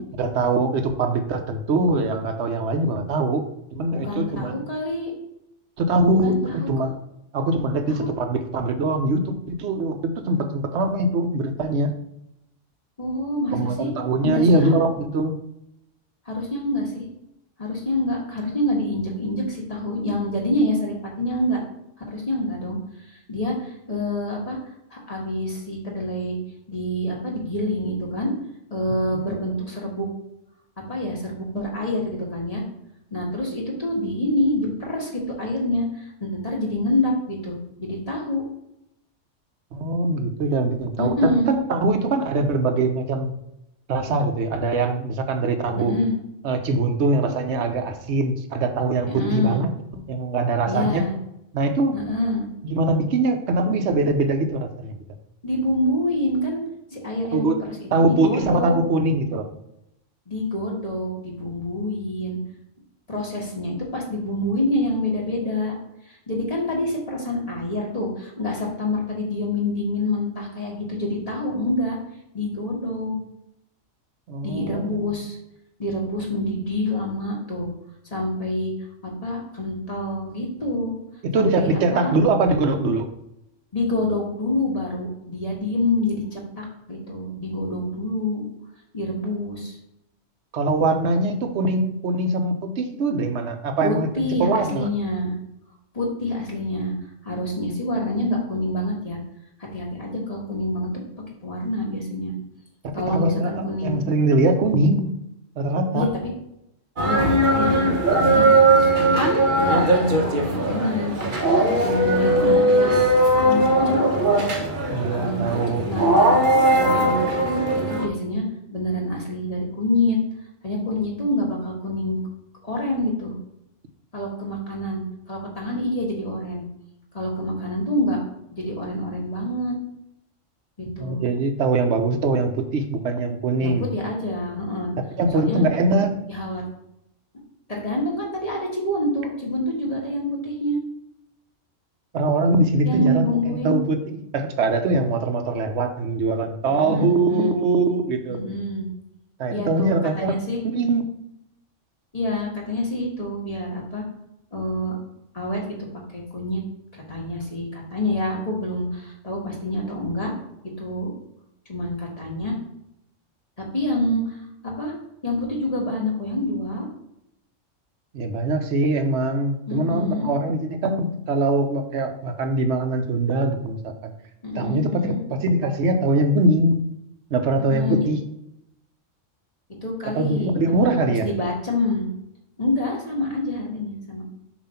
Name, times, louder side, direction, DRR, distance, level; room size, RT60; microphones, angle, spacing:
voice 1, 0.0-3.4 3.7-4.5 5.8-6.9 7.3-11.9 13.5-15.3 28.9-29.2 39.7-43.3 43.9-45.9 46.4-51.1 51.5-52.0 52.6-55.0 57.3-57.6 57.9-59.5 74.3-75.2 81.2-83.1 90.5-94.1 94.4-94.9 102.8-105.2 105.6-106.1 114.9-115.8 131.0-133.9 135.2-136.2 142.1-148.4 149.4-150.4 150.6-151.1 168.1-174.1 174.5-176.8 177.3-178.2 180.1-181.3, right 2 dB, 65° right, 6 dB, 1.0 m, -22 dB
voice 2, 3.9-5.1 6.2-7.0 7.9-8.1 13.0-13.9 14.2-14.8 16.2-17.0 17.6-21.6 22.1-22.8 23.3-24.6 24.9-26.4 26.7-28.3 28.7-30.1 30.9-32.6 33.1-38.4 41.0-41.5 45.8-46.1 49.1-49.6 50.7-51.1 51.9-52.4 55.4-56.6 56.9-58.8 60.3-62.4 63.1-65.8 66.1-72.0 72.3-73.2 74.4-75.4 75.8-77.7 78.1-78.7 79.0-81.0 81.4-82.1 83.7-88.4 88.9-89.8 93.8-95.3 95.9-96.9 97.2-99.2 99.7-100.9 101.4-102.3 102.9-104.0 105.9-106.1 107.0-111.2 111.5-113.1 113.4-113.9 114.2-114.3 115.2-115.4 115.9-117.6 117.9-118.4 118.7-120.2 120.6-122.2 122.6-123.3 124.1-126.6 127.1-128.2 128.5-129.8 130.8-131.2 133.6-135.0 135.3-135.6 136.3-136.6 137.7-140.8 142.8-143.8 146.7-147.5 148.3-148.9 149.5-150.6 152.1-154.0 154.5-155.0 155.3-155.6 156.1-156.6 156.9-160.3 160.8-161.1 161.7-162.6 163.6-164.4 164.6-164.9 165.2-166.9 169.7-170.3 174.4-175.2 177.7-178.1 179.7-180.5 181.0-182.1 182.6-184.2, left 1 dB, 30° left, -3 dB, 1.6 m, -26 dB
sound 1, 107.0-118.1, right 1 dB, 45° right, 0.9 m, -19 dB
7.1 x 2.7 x 5.6 m, 0.83 s
omnidirectional pair, 1.3 m